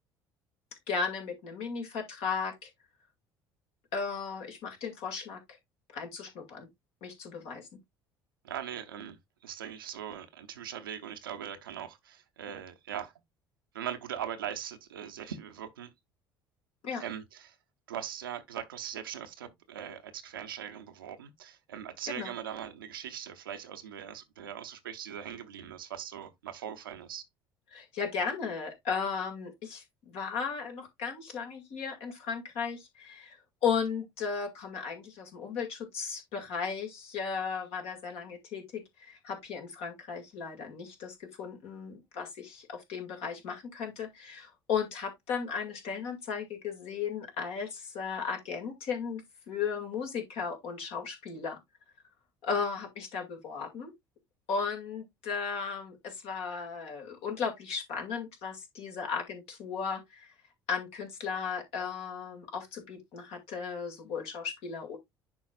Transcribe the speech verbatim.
Gerne mit 'nem Minivertrag. Äh, ich mache den Vorschlag, reinzuschnuppern, mich zu beweisen. Ja, ne, ähm, ist, denke ich, so ein typischer Weg und ich glaube, der kann auch, äh, ja, wenn man gute Arbeit leistet, äh, sehr viel bewirken. Ja. Ähm, du hast ja gesagt, du hast dich selbst schon öfter, äh, als Quereinsteigerin beworben. Ähm, erzähl mir gerne Genau. mal da mal 'ne Geschichte, vielleicht aus'm Bewerbungs Bewerbungsgespräch, die da hängen geblieben ist, was so mal vorgefallen ist. Ja, gerne. Ähm, ich war noch ganz lange hier in Frankreich und, äh, komme eigentlich aus'm Umweltschutzbereich, äh, war da sehr lange tätig, habe hier in Frankreich leider nicht das gefunden, was ich auf dem Bereich machen könnte und habe dann eine Stellenanzeige gesehen als, äh, Agentin für Musiker und Schauspieler. Äh, habe mich da beworben und, ähm, es war unglaublich spannend, was diese Agentur an Künstler, ähm, aufzubieten hatte, sowohl Schauspieler o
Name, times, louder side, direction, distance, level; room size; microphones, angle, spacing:
voice 1, 0.9-2.7 3.9-5.4 5.9-6.7 7.0-7.8 16.8-17.0 22.2-22.3 27.7-51.6 52.4-53.9 54.5-60.3 60.7-65.0, left 6 dB, 60° left, 2.1 m, -35 dB
voice 2, 8.4-9.2 9.4-13.1 13.7-15.9 16.9-17.5 17.9-27.3, right 9 dB, 80° right, 0.7 m, -40 dB
10.5 x 3.8 x 2.3 m
figure-of-eight pair, 60°, 11 cm